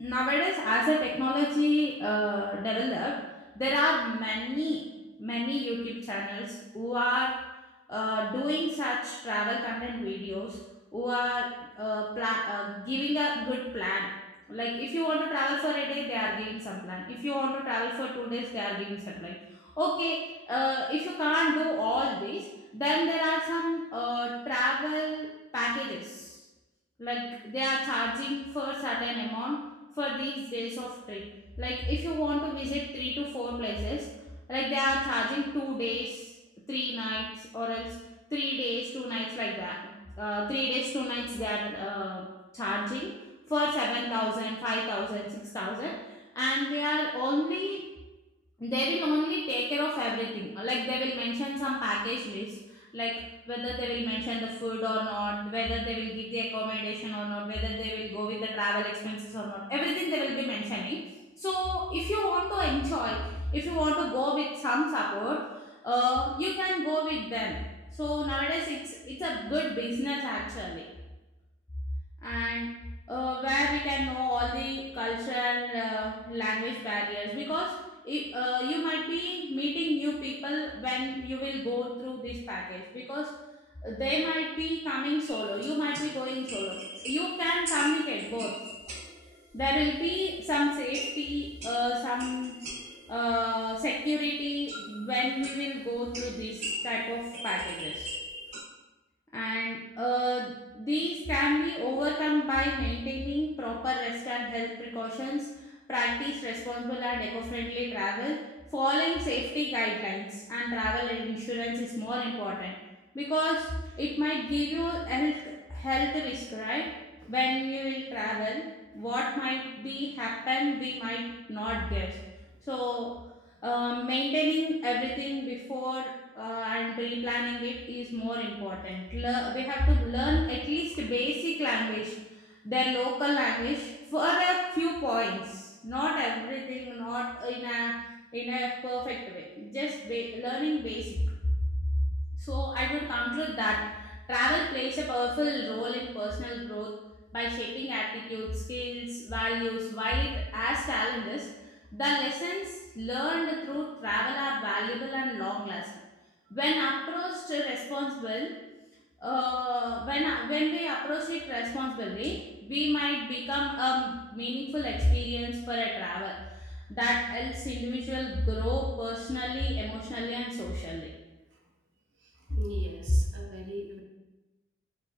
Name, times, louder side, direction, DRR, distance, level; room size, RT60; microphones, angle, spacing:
voice 1, 0.0-3.1 3.6-4.8 5.2-7.3 7.9-10.6 10.9-11.5 11.8-14.1 14.5-19.4 19.8-20.2 20.5-22.5 22.7-25.3 25.5-26.4 27.0-29.6 30.0-31.2 31.6-34.0 34.5-36.3 36.7-37.9 38.3-39.8 40.2-42.2 42.5-43.1 43.5-45.3 45.5-45.9 46.4-47.8 48.6-53.1 53.5-61.0 61.4-63.2 63.5-65.4 65.7-67.6 68.0-70.8 72.2-72.7 73.1-77.7 78.0-83.3 83.8-88.5 89.5-92.6 93.1-98.2 99.3-105.5 105.9-108.4 108.7-112.7 113.1-113.7 114.0-115.4 115.7-116.9 117.3-118.6 118.9-121.2 121.5-122.1 122.7-123.1 123.6-126.1 126.4-132.1 132.6-137.9 138.3-141.1 142.4-146.9 147.3-151.5 151.9-152.6 153.0-155.8 156.5-158.5 159.2-171.1, left 1 dB, 15° left, -5 dB, 0.3 m, -30 dB
sound 1, 85.3-90.0 90.2-94.0 94.5-98.6, equal, 40° right, 0.8 m, -40 dB
voice 2, 172.6-174.0, equal, 85° right, 1 dB, 0.7 m, -40 dB
4.4 x 3.4 x 2.5 m, 1.1 s
head